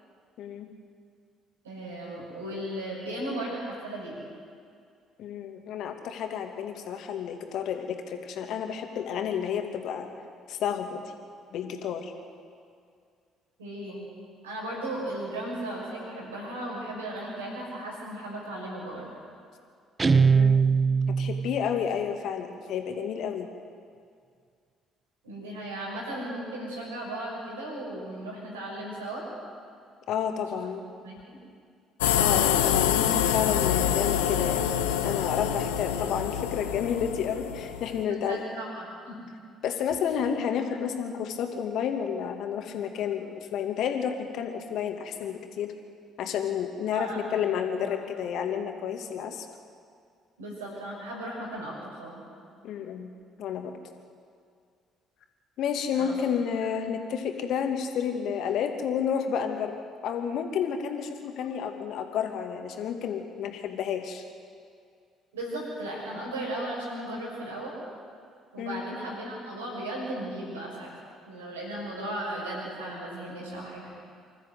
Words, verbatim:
إمم. آآ والبيانو برضه حاسّاه لذيذ. إمم، أنا أكتر حاجة عاجباني بصراحة الجيتار الإلكتريك، عشان أنا باحب الأغاني اللي هي بتبقى صاخبة دي بالجيتار. أوكي. أنا برضه الdrums زي ما قُلت لِك باحبها وباحب الأغاني بتاعتها، فحاسّة إنّي حابّة أتعلّمه برضه. إمم، هتحبّيه أوي أيوه فعلًا، هيبقى جميل أوي. دي حقيقة، عامةً ممكن نشجّع بعض كده ونروح نتعلّم سوا. آه ونشوف طبعًا. آه، آه، آه، ممكن فعلًا نعمل كده يعني، أنا أرجّح ك طبعًا الفكرة الجميلة دي أوي إن إحنا نتعل ونتعلّمها مع بس مثلًا هل هناخد مثلًا كورسات online والّا هنروح في مكان offline؟ متهيأ لي نروح مكان offline أحسن بكتير، عشان نعرف آه. نتكلّم مع المُدرِّب كده يعلّمنا كويس العزف. بالضبط، أنا حابّة أروح مكان أفضل بصراحة. إمم، إمم، وأنا برضه. ماشي خلاص ممكن أوكي. نتّفق كده نشتري الآلات ونروح بقى نجرّب، أو ممكن مكان نشوف مكان يأ نأجّرها يعني عشان ممكن ما نحبّهاش. بالضبط، لأ إحنا نأجّر الأول عشان نجرّب في الأول، وبعد إمم. كده حبّينا الموضوع بجد نجيب بقى ساعتها، لو لقينا الموضوع جَد فعلًا ما زهقناش أو حاجة.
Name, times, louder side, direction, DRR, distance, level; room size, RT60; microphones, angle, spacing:
voice 1, 0.4-0.7 5.2-10.1 10.5-11.0 11.5-12.1 20.1-20.8 21.1-23.5 30.1-30.8 32.1-34.7 35.0-38.4 39.6-45.7 46.2-49.5 52.6-53.1 53.4-53.7 55.6-64.2 68.6-68.8, left 8 dB, 60° left, 5 dB, 2.1 m, -31 dB
voice 2, 1.6-4.2 13.6-14.1 14.4-19.1 25.2-29.2 30.5-30.6 31.0-31.4 38.1-39.2 46.9-47.2 47.9-48.0 50.4-52.3 56.0-56.1 65.3-67.7 68.5-70.9 71.3-73.9, right 1 dB, 80° right, -3 dB, 5.9 m, -36 dB
Guitar, 20.0-21.7, right 5 dB, 30° right, 0.5 m, -21 dB
sound 1, 32.0-38.0, left 9 dB, 80° left, 1.0 m, -26 dB
25.5 x 13.5 x 8.0 m, 2.3 s
figure-of-eight pair, 50°, 0 cm